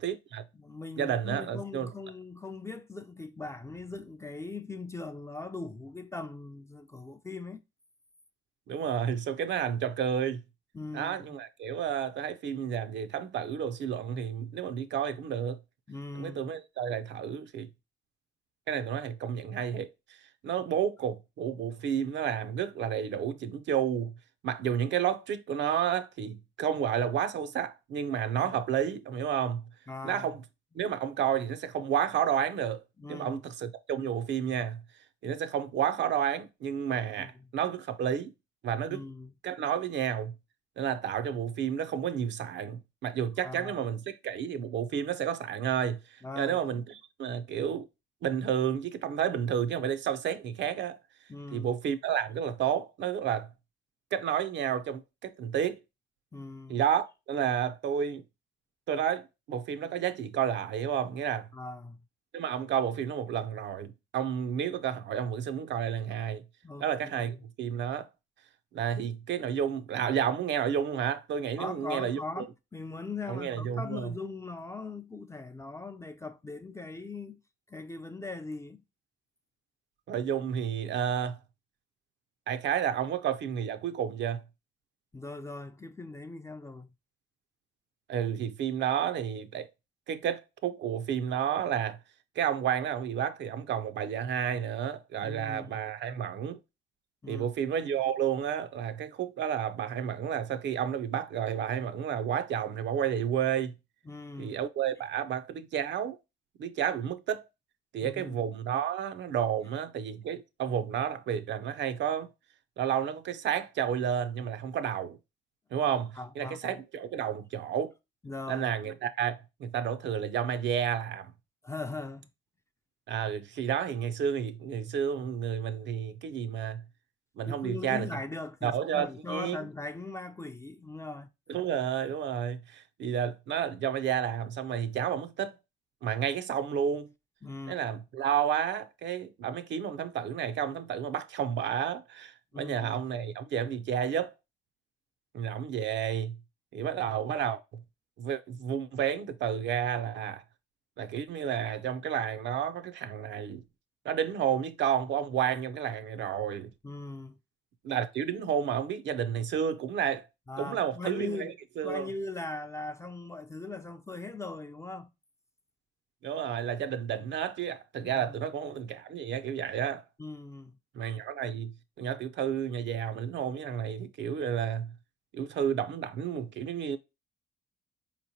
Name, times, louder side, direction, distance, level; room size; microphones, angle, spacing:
voice 1, 0.0-0.4 1.0-1.9 8.7-10.4 10.9-15.6 16.2-17.7 18.7-19.9 20.4-24.1 24.4-29.6 30.0-30.4 30.8-32.8 33.1-34.8 35.2-38.3 38.6-39.0 39.4-40.3 40.8-47.9 48.2-51.0 51.5-53.5 54.1-55.8 56.7-58.2 58.9-61.5 62.3-66.4 66.8-68.1 68.7-72.4 73.3-74.1 80.1-81.4 82.5-84.4 88.1-89.7 90.1-92.0 92.4-96.6 97.3-103.7 104.4-106.2 106.6-107.4 107.9-112.3 112.8-115.2 115.7-117.9 118.5-121.3 123.1-126.8 127.4-128.1 128.6-129.7 131.5-135.6 136.0-137.1 137.7-144.3 145.3-146.4 146.7-147.6 148.2-150.4 151.0-153.6 154.0-156.7 157.8-160.3 160.6-162.1 166.2-170.0 170.9-174.9 175.3-177.0, right 9 dB, 65° right, 0.5 m, -31 dB
voice 2, 0.5-7.6 10.7-11.4 15.9-16.5 28.4-28.5 29.9-30.3 33.0-33.4 37.2-37.3 38.9-39.3 43.4-43.7 46.2-46.8 51.3-51.7 56.3-56.8 61.5-62.0 66.6-67.3 71.6-77.4 77.7-78.8 85.1-86.9 95.2-95.8 97.2-97.5 104.1-104.6 108.0-108.4 116.2-116.8 118.2-118.7 121.6-122.3 127.5-131.3 137.4-137.8 142.5-142.9 156.8-157.4 160.5-161.5 161.8-165.1 168.0-168.4 170.2-170.8, left 3 dB, 15° left, 0.4 m, -40 dB
4.4 x 2.9 x 2.7 m
cardioid pair, 90°, 20 cm